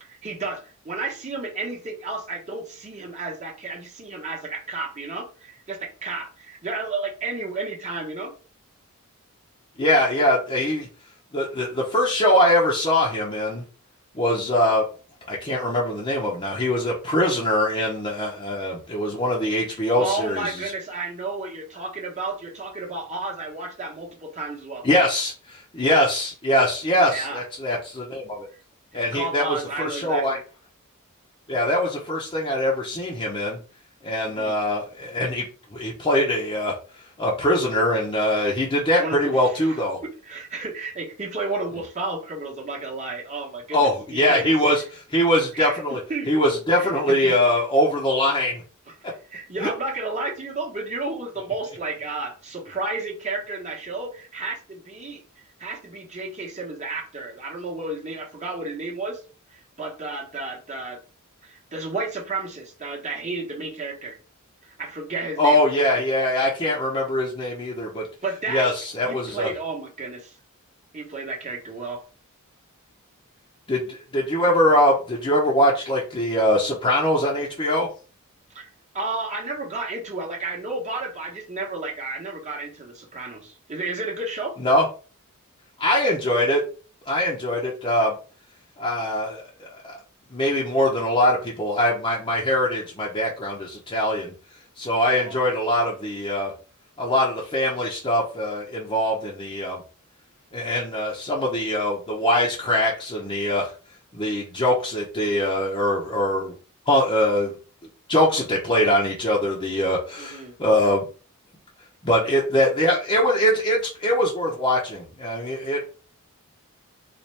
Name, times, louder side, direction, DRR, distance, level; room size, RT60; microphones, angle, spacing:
voice 1, 0.0-8.3 20.0-24.9 27.1-27.4 28.9-30.4 34.3-34.6 39.0-44.5 45.5-45.8 46.1-46.3 46.8-47.3 48.9-49.0 49.3-55.2 55.6-59.2 59.5-61.0 61.4-64.2 64.6-65.6 68.2-68.7 69.0-70.3 70.9-72.0 78.5-78.7 78.9-84.6 95.1-95.5 110.2-110.5, right 3 dB, 30° right, 0 dB, 0.9 m, -32 dB
voice 2, 9.8-10.9 11.3-13.6 14.1-14.8 15.3-20.5 24.8-28.5 28.9-30.4 31.5-33.6 34.0-35.4 35.7-36.7 37.2-40.0 43.7-44.8 45.1-46.0 46.3-48.6 49.6-49.7 65.4-68.0 68.5-69.5 73.7-77.9 84.6-84.9 85.8-86.6 87.1-88.1 88.8-90.0 90.3-94.3 94.8-96.5 97.0-99.8 100.5-103.7 104.1-106.5 106.9-107.6 108.1-111.0 112.0-115.9, left 1 dB, 25° left, -3 dB, 0.7 m, -22 dB
4.2 x 2.5 x 3.2 m, 0.36 s
head